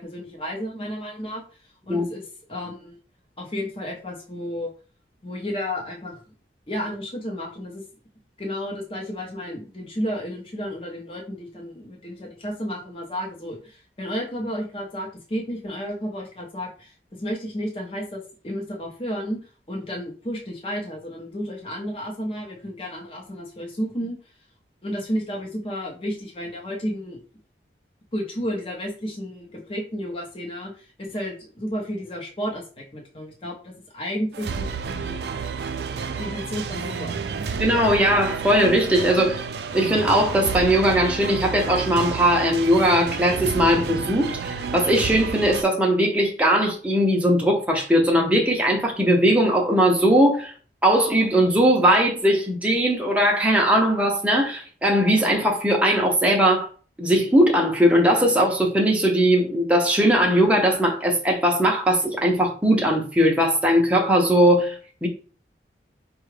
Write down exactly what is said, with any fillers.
persönliche Reise, meiner Meinung nach. Und ja. es ist ähm, auf jeden Fall etwas, wo, wo jeder einfach ja, andere Schritte macht. Und das ist genau das Gleiche, was ich meinen den Schülerinnen, Schülern oder den Leuten, die ich dann, mit denen ich halt die Klasse mache, immer sage. So, wenn euer Körper euch gerade sagt, das geht nicht, wenn euer Körper euch gerade sagt, das möchte ich nicht, dann heißt das, ihr müsst darauf hören und dann pusht nicht weiter. Sondern sucht euch eine andere Asana, wir können gerne andere Asanas für euch suchen. Und das finde ich, glaube ich, super wichtig, weil in der heutigen Kultur, dieser westlichen geprägten Yoga-Szene, ist halt super viel dieser Sportaspekt mit drin. Ich glaube, das ist eigentlich die Definition von Yoga. Genau, ja, voll richtig. Also ich finde auch das beim Yoga ganz schön. Ich habe jetzt auch schon mal ein paar ähm, Yoga-Classes mal besucht. Was ich schön finde, ist, dass man wirklich gar nicht irgendwie so einen Druck verspürt, sondern wirklich einfach die Bewegung auch immer so ausübt und so weit sich dehnt oder keine Ahnung was, ne? Ähm, wie es einfach für einen auch selber sich gut anfühlt. Und das ist auch so, finde ich, so die das Schöne an Yoga, dass man es etwas macht, was sich einfach gut anfühlt, was deinen Körper so wie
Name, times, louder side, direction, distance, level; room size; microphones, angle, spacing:
voice 1, 0.0-1.4 1.9-2.2 2.5-3.0 3.4-4.7 5.2-6.2 6.7-7.8 8.4-16.9 17.2-19.4 19.7-24.2 24.8-27.2 28.1-35.2 36.2-37.2, equal, 30° left, 0.8 m, -32 dB
sound 1, 34.3-45.6, right 5 dB, 70° right, 0.4 m, -30 dB
voice 2, 37.6-39.5 39.7-50.5 50.8-56.7 57.0-65.1, equal, 5° right, 0.6 m, -19 dB
4.6 x 2.3 x 3.2 m
head